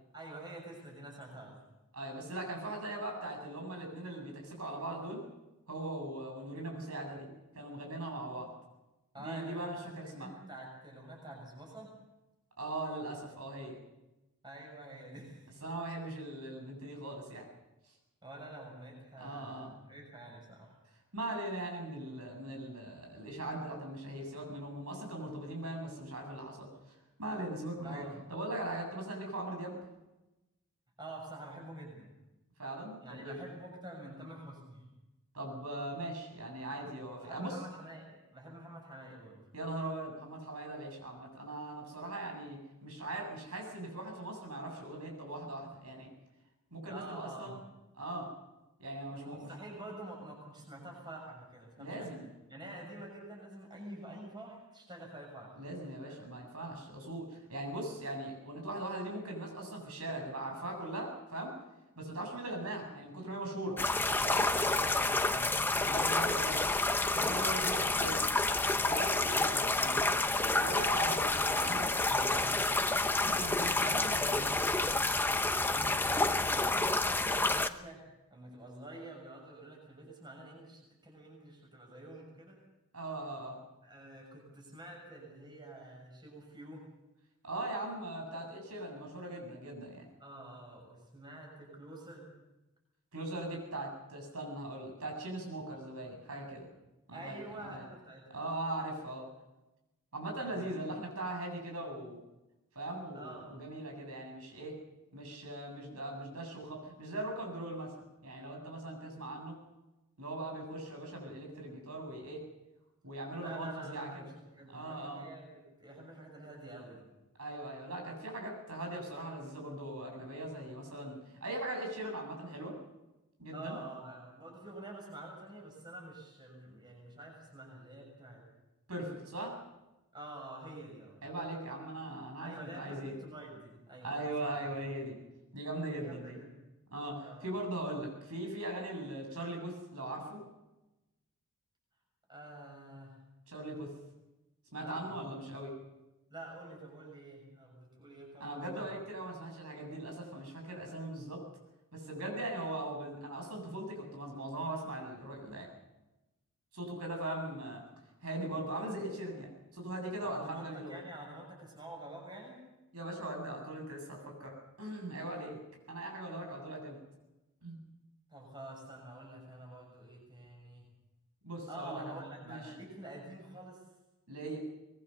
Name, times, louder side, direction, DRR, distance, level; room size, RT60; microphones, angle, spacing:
voice 1, 0.1-1.6 9.1-11.9 14.4-15.6 18.2-20.8 27.8-28.2 31.0-32.1 33.0-34.9 37.1-39.4 46.9-47.6 49.1-52.2 52.5-55.6 56.1-56.2 64.5-65.6 72.0-72.4 76.1-78.0 78.3-82.6 83.8-86.9 90.2-92.3 97.1-98.4 100.4-100.9 103.1-103.5 113.4-115.5 115.8-117.0 123.5-128.5 130.1-131.2 132.4-134.6 135.9-136.5 137.2-137.5 142.3-143.2 144.8-145.5 146.3-148.9 160.2-162.6 168.3-170.9 171.7-173.8, right 1 dB, 20° right, -1 dB, 6.8 m, -48 dB
voice 2, 1.9-5.2 5.7-7.3 7.5-8.5 9.2-10.3 12.6-13.8 15.6-17.5 19.2-19.8 21.1-26.7 27.2-29.8 32.6-33.4 35.3-37.5 39.5-46.1 46.7-47.6 48.0-48.3 48.8-49.5 51.8-52.3 55.6-61.5 62.0-63.8 64.1-64.5 65.8-66.6 67.1-68.4 68.8-70.2 70.5-72.6 73.2-75.1 82.9-83.6 87.4-90.0 93.1-96.7 97.1-97.8 98.3-99.3 100.1-102.2 102.7-104.8 105.1-107.9 108.2-109.6 110.2-112.4 113.0-114.2 114.7-115.3 117.4-122.7 123.4-123.8 128.9-129.6 131.2-133.2 134.0-135.2 135.5-136.4 136.9-140.4 143.5-143.9 144.7-145.7 148.4-151.5 151.9-155.7 156.7-157.8 158.2-161.0 162.9-165.6 165.9-167.0 167.6-167.8 171.4-172.6 174.3-174.6, right 1 dB, 75° right, 2 dB, 7.8 m, -40 dB
sound 1, 63.8-77.7, left 2 dB, 10° left, 0.9 m, -29 dB
23.5 x 21.0 x 6.8 m, 0.99 s
head